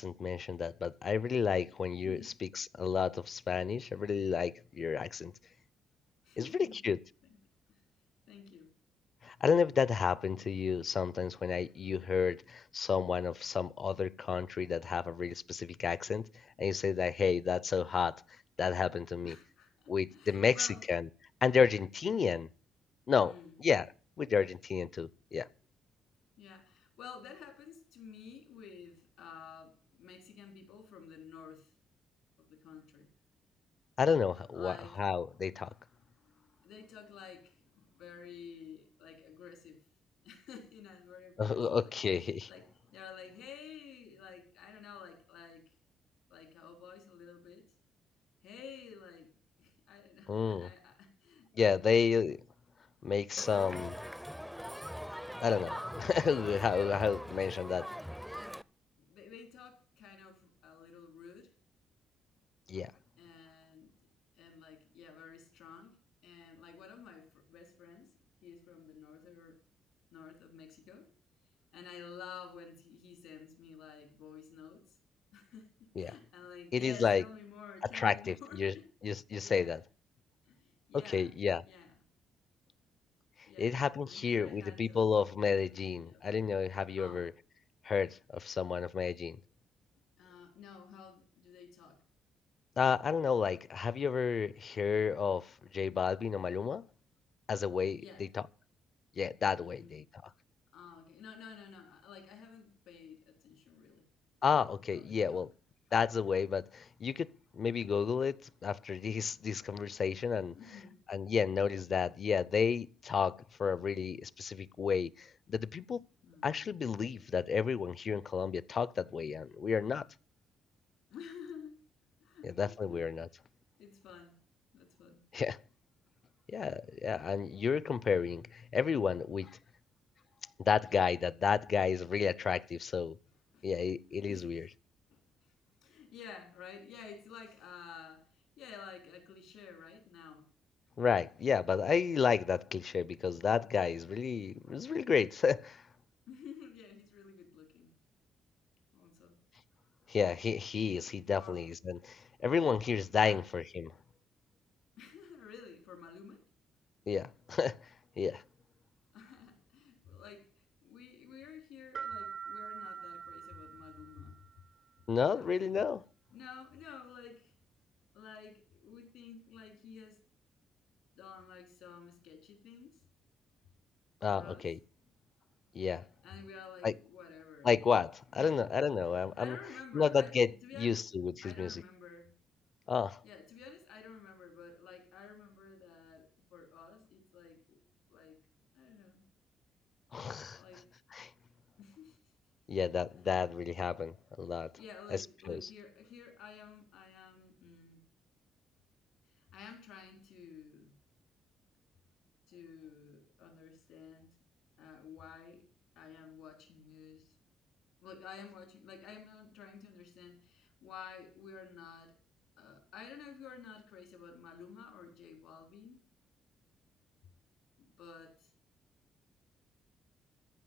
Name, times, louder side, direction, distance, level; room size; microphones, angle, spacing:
voice 1, 0.0-5.3 6.4-7.0 9.2-16.2 16.6-18.2 18.6-19.4 19.9-21.1 21.4-22.5 23.1-23.3 23.6-23.9 24.2-25.5 34.0-35.7 41.4-42.5 50.3-50.7 51.5-52.4 53.0-53.9 55.4-57.9 62.7-62.9 76.0-76.1 76.7-77.2 77.9-78.7 79.0-79.8 81.1-81.6 83.6-87.3 87.8-89.4 92.8-96.9 97.5-98.4 99.2-100.0 104.4-105.5 105.9-110.6 111.1-116.0 116.4-120.1 122.4-123.3 125.3-125.6 126.5-129.6 130.6-133.2 133.6-134.7 141.0-145.8 150.1-153.9 157.1-157.8 158.2-158.4 165.1-166.0 174.2-174.8 175.7-176.1 176.8-176.9 177.6-179.6 179.9-180.5 180.8-181.8 182.9-183.2 190.1-190.6 191.1-191.3 192.7-194.7 195.1-195.6, left 6 dB, 50° left, 0.6 m, -31 dB
voice 2, 2.0-2.3 6.2-6.8 7.7-7.8 8.3-8.7 19.2-20.8 23.2-23.6 26.4-31.7 32.4-33.1 34.5-35.0 36.2-39.8 40.2-41.9 42.5-42.6 42.9-45.6 46.3-47.6 48.4-49.3 49.6-51.7 56.8-56.9 59.0-61.5 63.2-63.9 64.3-68.1 68.4-69.6 70.1-71.1 71.7-74.8 75.3-78.9 79.4-79.8 80.5-81.3 81.7-81.9 83.5-83.8 84.1-85.1 85.6-86.2 87.0-87.3 90.2-92.0 98.0-98.3 99.5-100.0 100.7-104.0 104.8-105.4 110.5-111.0 116.2-116.5 121.1-121.8 122.2-123.0 123.8-124.4 124.7-125.2 133.5-133.7 134.3-134.7 135.1-135.5 135.8-140.5 146.3-147.9 148.9-149.4 151.3-151.6 153.2-153.4 155.0-156.4 159.1-164.4 165.3-165.9 166.3-167.5 168.1-170.2 171.1-172.9 174.3-174.7 176.2-177.8 178.4-178.6 179.4-180.3 180.6-181.0 181.4-182.3 183.2-187.8 188.1-188.4 188.7-189.2 190.6-190.8 191.8-192.2 193.2-193.5 194.8-198.0 199.2-201.0 202.5-204.4 204.8-205.6 206.0-207.3 208.0-212.1 212.6-216.0 217.8-218.5, left 7 dB, 85° left, 4.0 m, -52 dB
Crowd, 53.4-58.6, equal, ahead, 0.5 m, -42 dB
sound 1, 161.9-164.6, right 6 dB, 55° right, 0.6 m, -44 dB
14.5 x 5.4 x 9.4 m
cardioid pair, 90°, 0 cm